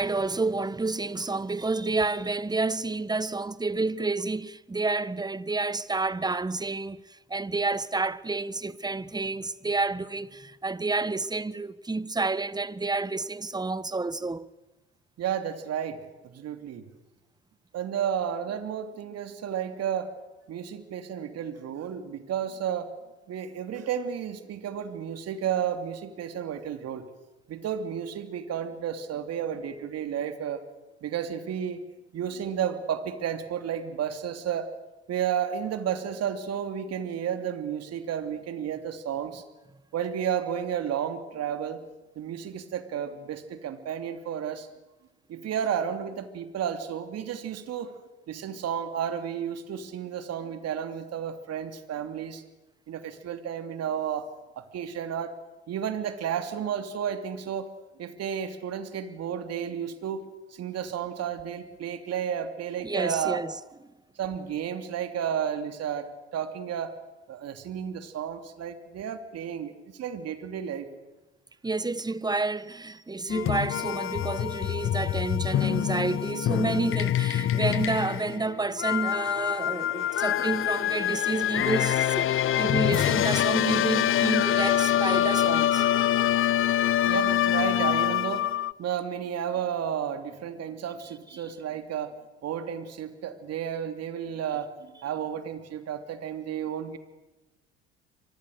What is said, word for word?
I'd also want to sing song because they are, when they are seeing the songs, they will crazy. They are they are start dancing, and they are start playing different things. They are doing, uh, they are listening to keep silent, and they are listening songs also. Yeah, that's right. Absolutely. And uh, another more thing is uh, like uh, music plays a vital role because uh, we every time we speak about music, uh, music plays a vital role. Without music, we can't uh, survey our day-to-day life uh, because if we using the public transport like buses, uh, we are in the buses also we can hear the music and we can hear the songs while we are going a long travel. The music is the co- best companion for us. If we are around with the people also, we just used to listen song or we used to sing the song with along with our friends families in a festival time in our occasion or even in the classroom also. I think so if the students get bored they'll used to sing the songs or they'll play play, uh, play like Yes, uh, yes. some games like uh, Lisa talking uh, uh, singing the songs like they are playing. It's like day to day life. Yes, it's required. It's required so much because it releases the tension, anxiety, so many things. When the when the person uh, suffering from the disease, he will s- he will listen the song. He will feel relaxed by the songs. Yeah, that's right. Uh, even though uh, many have uh, different kinds of shifts, uh, like uh, overtime shift, they will they will uh, have overtime shift. After time, they won't get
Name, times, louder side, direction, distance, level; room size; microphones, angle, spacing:
voice 1, 0.0-14.5 62.8-63.6 71.6-85.9, right 3 dB, 15° right, 1.3 m, -29 dB
voice 2, 15.2-16.8 17.7-20.1 20.5-22.9 23.3-27.1 27.5-30.6 31.0-31.8 32.1-34.7 35.1-39.4 39.9-41.8 42.1-44.7 45.3-47.9 48.3-52.4 52.9-54.3 54.6-55.3 55.7-57.7 58.0-63.4 64.2-66.9 67.3-70.9 87.1-88.5 88.8-92.1 92.4-97.0, right 8 dB, 50° right, 3.1 m, -32 dB
sound 1, 73.3-88.7, left 12 dB, 40° left, 0.8 m, -25 dB
30.0 x 24.5 x 6.7 m
hypercardioid pair, 60°, 31 cm